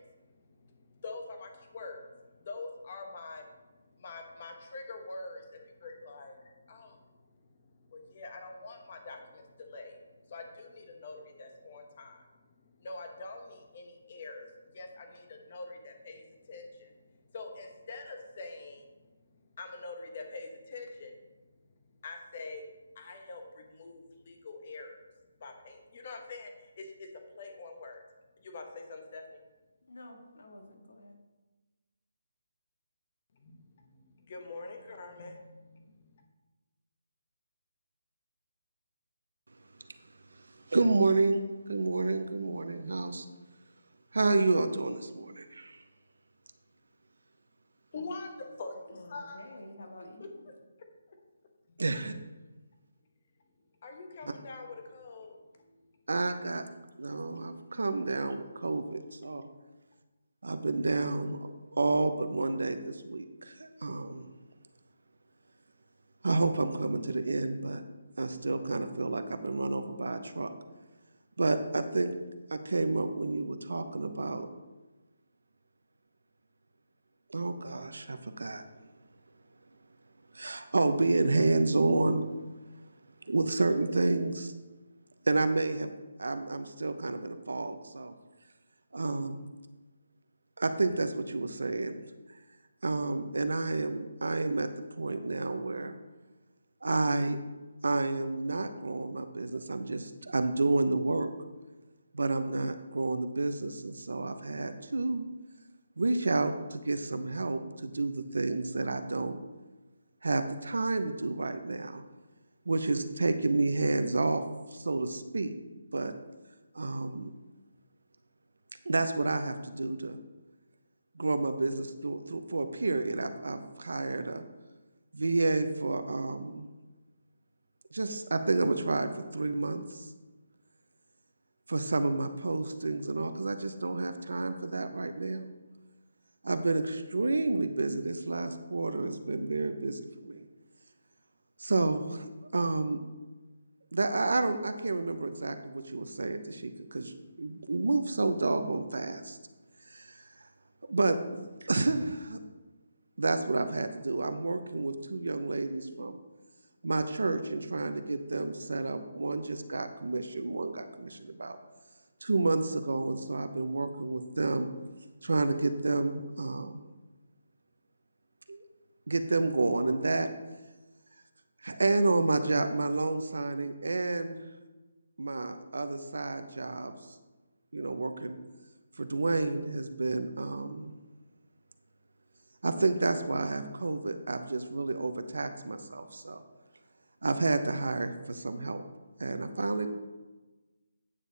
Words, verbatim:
Those are my key words. Those are my my my trigger words that people are like, oh, well, yeah, I don't want my documents delayed, so I do need a notary that's on time. No, I don't need any errors. Yes, I need a notary that pays attention. So instead of saying, I'm a notary that pays attention, I say, I help remove legal errors by paying. You know what I'm saying? It's, it's a play on words. You about to say something, Stephanie? No, I wasn't. Go ahead. Good morning, Carmen. Good morning, good morning, good morning. How's, how are you all doing this morning? Wonderful. Hey, how about you? Are you coming down with a cold? I got, no, I've come down with COVID, so I've been down all but one day this week. Um, I hope I'm coming to the end, but I still kind of feel like I've been run over by a truck. But I think I came up when you were talking about, oh gosh, I forgot. Oh, being hands-on with certain things. And I may have, I'm, I'm still kind of in a fog, so um, I think that's what you were saying. Um, and I am, I am at the point now where I, I am not growing my business. I'm just, I'm doing the work, but I'm not growing the business. And so I've had to reach out to get some help to do the things that I don't have the time to do right now, which is taking me hands off, so to speak. But um, that's what I have to do to grow my business through, through, for a period. I've, I've hired a V A for um, just, I think I'm gonna try it for three months for some of my postings and all, because I just don't have time for that right now. I've been extremely busy. This last quarter has been very busy for me. So um, that I don't, I can't remember exactly what you were saying, Tashika, because you move so doggone fast. But that's what I've had to do. I'm working with two young ladies from my church and trying to get them set up. One just got commissioned, one got commissioned about two months ago, and so I've been working with them, trying to get them um, get them going, and that, and on my job, my loan signing, and my other side jobs, you know, working for Dwayne has been. Um, I think that's why I have COVID. I've just really overtaxed myself, so I've had to hire for some help, and I finally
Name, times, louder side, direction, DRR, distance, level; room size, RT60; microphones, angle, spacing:
voice 1, 0.0-19.1 19.5-21.2 22.0-22.6 22.9-25.0 25.4-27.1 27.3-28.0 28.4-29.4 33.3-36.1 47.9-49.6 51.1-51.2 51.7-51.8 53.8-55.9, left 3 dB, 35° left, 4 dB, 1.1 m, -45 dB
voice 2, 29.8-31.2 48.9-50.5, left 1 dB, 85° left, 2 dB, 2.0 m, -49 dB
voice 3, 40.7-43.2 44.1-45.8 51.8-52.1 56.1-56.6 57.0-59.4 60.4-64.3 66.2-67.8 68.2-70.5 71.4-72.1 72.5-74.5 77.3-78.6 80.3-82.2 83.3-84.5 85.3-85.9 86.2-88.1 88.9-89.5 90.6-92.0 92.8-94.7 95.0-95.9 96.8-97.4 97.8-101.3 102.1-105.3 106.0-109.4 110.2-112.0 112.7-114.4 114.7-115.5 115.9-116.1 116.7-117.3 118.8-120.2 121.1-124.4 125.1-126.7 127.9-130.1 131.7-135.5 136.4-140.4 141.6-143.0 143.9-149.4 149.9-150.3 150.9-151.2 151.6-152.4 153.2-156.2 156.8-161.6 162.2-164.7 165.2-166.8 168.5-168.6 169.1-170.3 171.6-174.4 175.2-176.9 177.7-178.4 179.0-180.9 182.6-186.4 187.2-188.8 189.2-189.9, right 3 dB, 90° right, 9 dB, 0.9 m, -30 dB
9.0 x 6.4 x 4.0 m, 1.2 s
hypercardioid pair, 175°, 0 cm